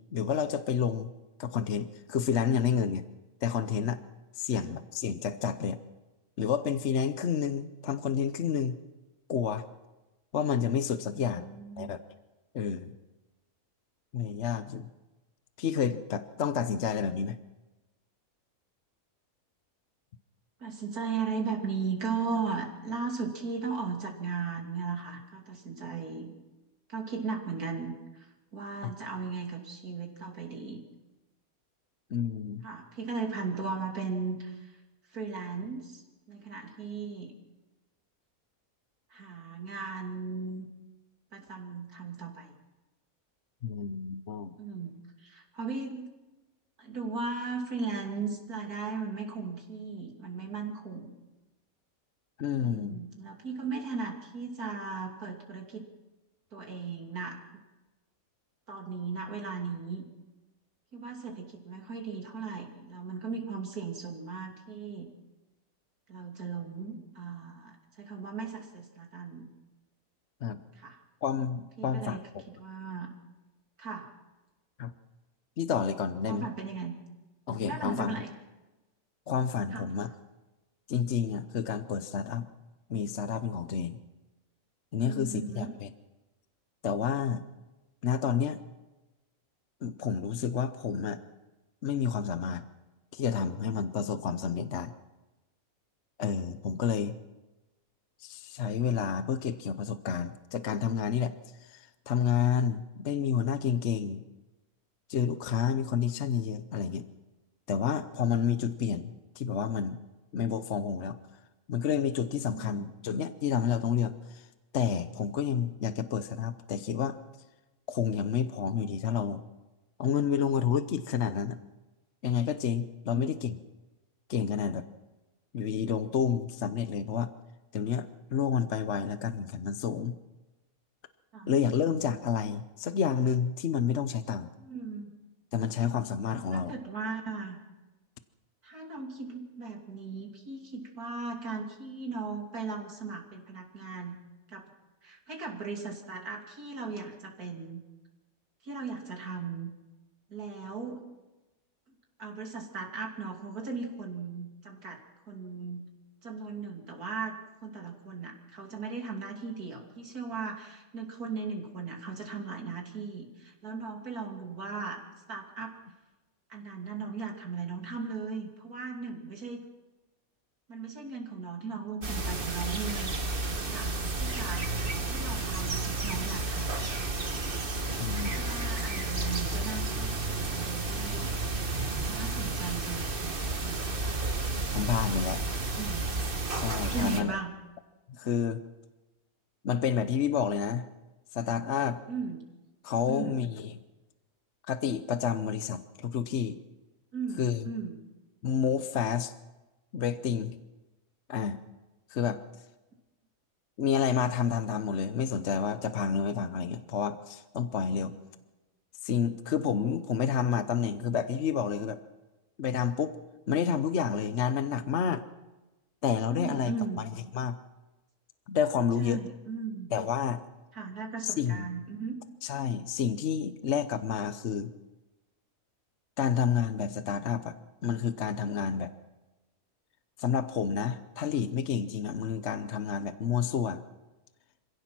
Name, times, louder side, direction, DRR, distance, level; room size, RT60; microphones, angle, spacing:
voice 1, 0.1-1.1 1.4-3.0 3.4-4.0 4.4-5.8 6.4-8.7 9.3-9.6 10.3-11.5 11.8-12.0 12.5-12.9 14.1-14.9 15.6-17.4 32.1-32.7 43.6-44.5 52.4-53.0 70.4-70.6 71.2-72.2 74.8-74.9 75.6-76.5 77.5-78.2 79.3-80.1 80.9-82.5 82.9-84.0 84.9-85.9 86.8-87.4 88.0-88.6 89.8-91.2 91.8-92.7 93.1-94.9 96.2-97.2 98.2-101.3 101.6-104.2 105.1-107.0 107.7-110.0 110.3-111.2 111.7-114.5 114.7-117.2 117.9-119.4 120.0-121.6 122.2-123.6 124.3-124.8 125.5-127.3 127.7-130.2 131.5-134.5 135.5-136.7 178.0-178.4 184.7-185.4 186.5-187.4 188.1-188.6 189.6-190.9 191.3-192.0 192.8-193.7 194.7-196.6 197.4-197.7 198.4-199.3 199.9-200.6 201.3-201.6 202.1-202.4 203.8-208.2 209.0-212.0 212.6-213.2 213.5-215.2 216.0-217.6 218.5-219.2 219.9-220.4 221.2-221.7 222.4-224.7 226.2-227.6 227.8-228.9 230.2-233.8, left 7 dB, 55° left, 12 dB, 1.1 m, -29 dB
voice 2, 11.2-11.9 20.6-26.4 26.9-30.8 32.6-34.7 35.1-36.0 36.3-37.3 39.1-40.7 41.3-42.6 44.6-46.1 46.8-51.1 52.6-55.9 56.5-57.4 58.7-60.1 60.9-65.1 66.1-69.5 70.8-71.0 71.8-72.2 72.6-73.1 73.8-74.1 76.3-77.0 77.7-78.3 79.7-79.8 85.0-85.7 112.5-112.9 123.1-123.3 131.3-131.5 134.6-135.1 136.7-137.6 138.6-144.2 144.5-144.7 145.0-147.8 148.6-149.7 150.3-151.0 152.2-155.9 156.2-165.0 165.3-165.8 166.5-169.6 170.7-173.1 173.6-174.7 175.1-176.7 178.3-181.3 182.1-183.9 185.8-186.0 186.9-187.6 192.1-192.4 193.1-193.4 197.1-198.0 208.1-208.2 216.3-217.0 219.0-219.9 220.7-222.2, right 5 dB, 90° right, 2 dB, 3.3 m, -37 dB
sound 1, 172.0-187.2, right 2 dB, 40° right, 1.6 m, -32 dB
26.5 x 16.5 x 6.1 m, 1.1 s
omnidirectional pair, 1.5 m